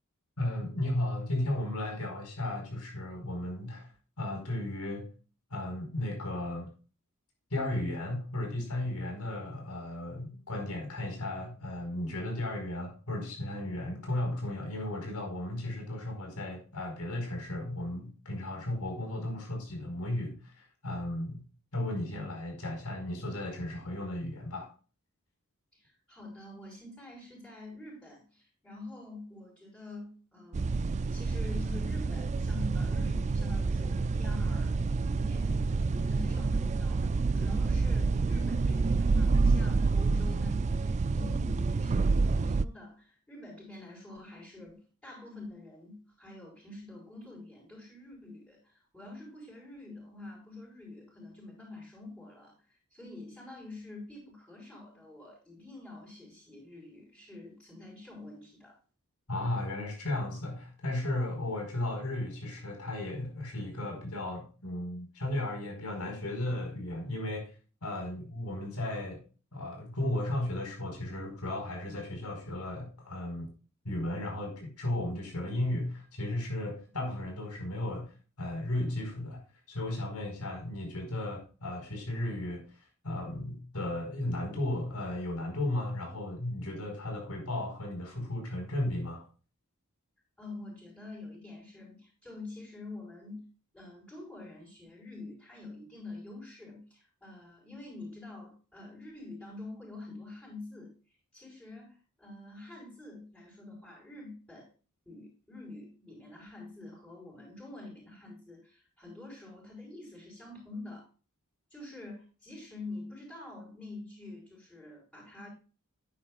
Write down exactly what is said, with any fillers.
嗯，你好，今天我们来聊一下，就是我们呃对于嗯那个第二语言或者第三语言的呃观点，看一下，呃，你觉得第二语言或者第三语言重要不重要？因为我知道我们其实都生活在啊、别的城市，我们平常生活工作都不说自己的母语，嗯，要不你先来讲一下你所在的城市和用的语言吧。好的，我现在是在日本，然后我觉得，嗯，其实就是日本相呃日语相当于是我的第二语言，我觉得非常重要。主要是日本这边的话，不像欧洲那里英语是普通的，日本这边来说，还是大部分的人还有平时的工作语言都是日语。我要是不学日语的话，不说日语，可能就没办法生活了。所以相当于是必不可少的，我一定要学习日语，是存在这种问题的。啊，原来是这样子。但是我知道日语其实它也是一个比较，嗯，相对而言比较难学的语言，因为呃，我们在呃中国上学的时候，其实主要还是在学校学了嗯语文，然后之之后我们就学了英语，其实是大部分人都是没有呃日语基础的。所以我想问一下，你觉得呃学习日语？呃的难度，呃有难度吗？然后你觉得它的回报和你的付出成正比吗？嗯，我觉得有一点是，就其实我们嗯、呃中国人学日语，它有一定的优势，呃，因为你知道，呃，日语当中会有很多汉字，其实呃汉字来说的话，日本语日语里面的汉字和我们中文里面的汉字，很多时候它的意思是相通的。就是即使你不知道那一句，就是把它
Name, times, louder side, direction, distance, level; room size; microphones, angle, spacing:
voice 1, 0.4-5.1 5.5-6.7 7.5-21.4 21.7-24.7 59.3-67.5 67.8-69.2 69.5-73.5 73.8-78.1 78.4-79.4 79.7-82.6 83.0-89.2, left 1 dB, 90° left, 5.0 m, -35 dB
voice 2, 25.7-30.8 31.1-58.8 90.4-93.5 93.7-100.9 101.3-104.7 105.1-111.1 111.7-115.5, left 2 dB, 5° left, 5.4 m, -46 dB
sound 1, 30.5-42.7, right 4 dB, 30° right, 0.3 m, -28 dB
10.5 x 9.7 x 2.4 m
head